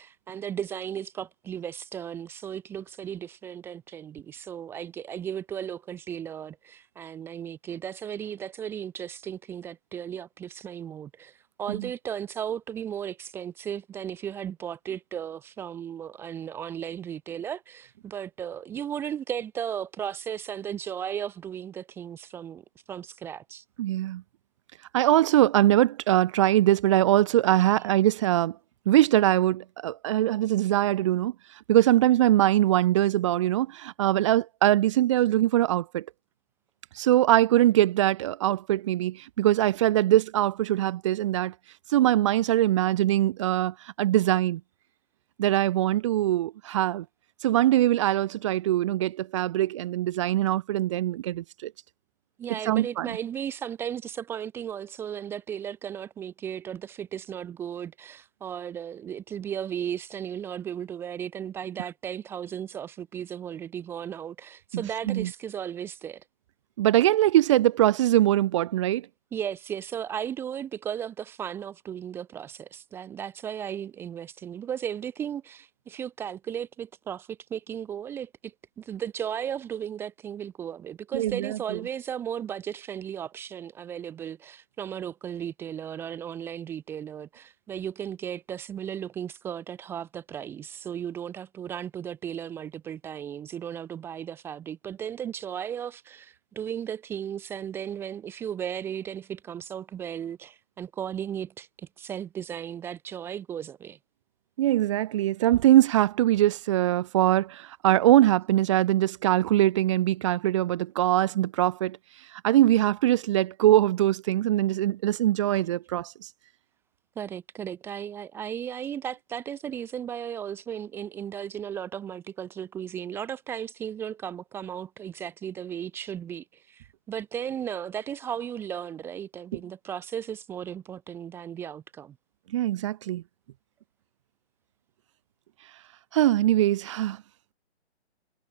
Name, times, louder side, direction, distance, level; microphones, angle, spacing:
voice 1, 0.0-23.6 52.4-66.2 69.3-104.0 117.1-132.2, right 9 dB, 5° right, 1.1 m, -35 dB
voice 2, 23.8-24.2 24.9-28.5 28.8-31.3 31.7-36.0 37.0-41.5 41.9-44.6 45.4-47.0 47.4-51.7 52.6-53.0 65.1-65.3 66.8-69.1 81.1-81.6 104.6-112.0 112.4-116.1 132.5-133.2 136.1-137.2, right 13 dB, 25° right, 1.6 m, -22 dB
hypercardioid pair, 165°, 34 cm